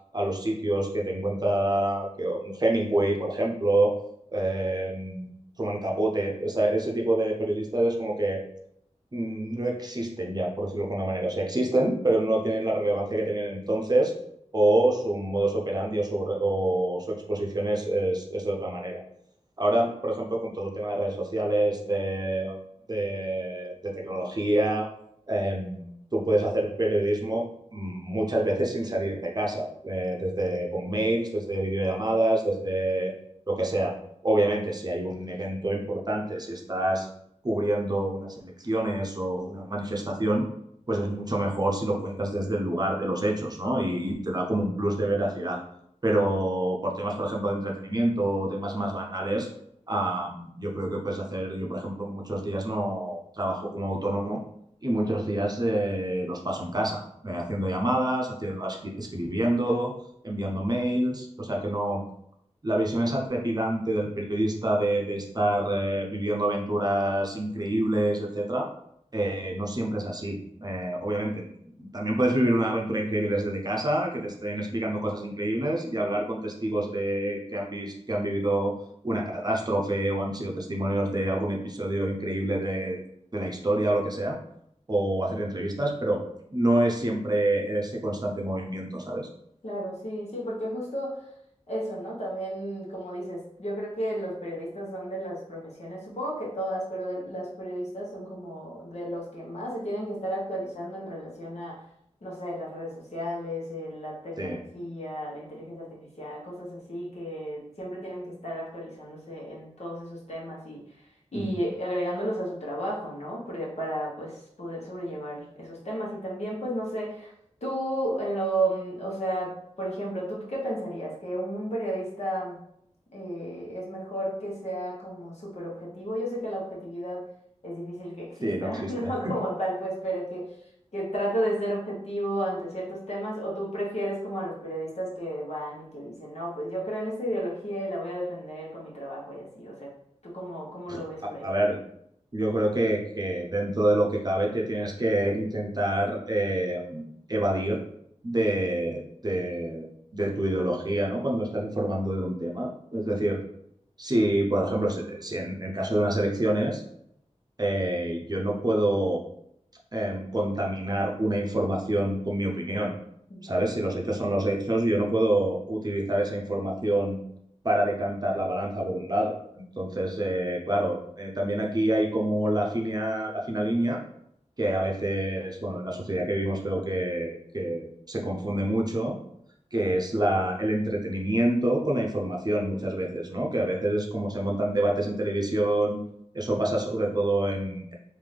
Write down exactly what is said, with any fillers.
a los sitios que te encuentra que, un Hemingway, por ejemplo, eh, Truman Capote, esa, ese tipo de periodistas es como que no existen ya, por decirlo de alguna manera. O sea, existen, pero no tienen la relevancia que tenían entonces, o su modus operandi o su, o su exposición es, es, es de otra manera. Ahora, por ejemplo, con todo el tema de redes sociales, de, de, de tecnología, eh, tú puedes hacer periodismo muchas veces sin salir de casa, eh, desde con mails, desde videollamadas, desde lo que sea. Obviamente, si hay un evento importante, si estás cubriendo unas elecciones o una manifestación, pues es mucho mejor si lo cuentas desde el lugar de los hechos, ¿no? Y te da como un plus de veracidad. Pero por temas, por ejemplo, de entretenimiento o temas más banales, uh, yo creo que puedes hacer, yo por ejemplo, muchos días no trabajo como autónomo y muchos días eh, los paso en casa, eh, haciendo llamadas, haciendo, escribiendo, enviando mails, o sea que no... La visión esa trepidante del periodista de, de estar eh, viviendo aventuras increíbles, etcétera, eh, no siempre es así. Eh, obviamente, también puedes vivir una aventura increíble desde casa, que te estén explicando cosas increíbles y hablar con testigos de, que, han visto, que han vivido una catástrofe o han sido testimonios de algún episodio increíble de, de la historia o lo que sea, o hacer entrevistas, pero no es siempre ese constante movimiento, ¿sabes? Claro, sí, sí, porque justo... Eso, ¿no? También, como dices, yo creo que los periodistas son de las profesiones, supongo que todas, pero las periodistas son como de los que más se tienen que estar actualizando en relación a, no sé, las redes sociales, eh, la tecnología, sí. La inteligencia artificial, cosas así que siempre tienen que estar actualizándose en todos esos temas y, y mm. agregándolos a su trabajo, ¿no? Porque para, pues, poder sobrellevar esos temas. Y también, pues, no sé... Tú, en lo, o sea, por ejemplo, ¿tú qué pensarías? ¿Que un periodista eh, es mejor que sea como súper objetivo? Yo sé que la objetividad es difícil que exista, sí, no, no como tal, pues, pero que, que trate de ser objetivo ante ciertos temas, ¿o tú prefieres como a los periodistas que van y que dicen, no, pues yo creo en esta ideología y la voy a defender con mi trabajo y así? O sea, ¿tú cómo, cómo lo ves? A, a ver, yo creo que, que dentro de lo que cabe te tienes que intentar... Eh, evadir de, de, de tu ideología, ¿no? Cuando estás informando de un tema. Es decir, si, por ejemplo, si en el caso de unas elecciones, eh, yo no puedo eh, contaminar una información con mi opinión, ¿sabes? Si los hechos son los hechos, yo no puedo utilizar esa información para decantar la balanza por un lado. Entonces, eh, claro, eh, también aquí hay como la fina, la fina línea que a veces, bueno, en la sociedad que vivimos creo que, que se confunde mucho, que es la, el entretenimiento con la información muchas veces, ¿no? Que a veces es como se montan debates en televisión, eso pasa sobre todo en,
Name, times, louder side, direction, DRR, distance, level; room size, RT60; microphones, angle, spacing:
voice 1, 0.1-4.0 4.3-5.3 5.6-8.4 9.1-14.1 14.5-19.0 19.6-22.6 22.9-24.9 25.3-25.8 26.1-33.1 33.5-33.9 34.2-37.1 37.4-40.4 40.9-45.6 46.0-49.5 49.9-54.4 54.8-59.9 60.2-62.0 62.6-68.7 69.1-71.4 71.8-78.7 79.0-83.0 83.3-84.4 84.9-86.2 86.5-89.3 104.4-104.6 111.3-111.5 128.4-129.1 140.9-141.0 141.4-141.8 142.3-147.8 148.2-149.9 150.1-153.4 154.0-156.8 157.6-159.2 159.9-162.9 163.4-167.2 167.6-169.4 169.8-174.0 174.6-179.1 179.7-186.0 186.3-187.9, right 1 dB, 35° right, -1 dB, 0.6 m, -27 dB
voice 2, 89.6-91.2 91.7-101.8 102.2-110.8 111.3-117.3 117.6-119.5 119.8-122.6 123.1-127.2 127.6-130.5 130.9-139.9 140.2-141.5 163.3-163.6, right 1 dB, 65° left, -5 dB, 1.3 m, -33 dB
3.8 x 2.6 x 3.3 m, 0.74 s
wide cardioid pair, 75°, 12 cm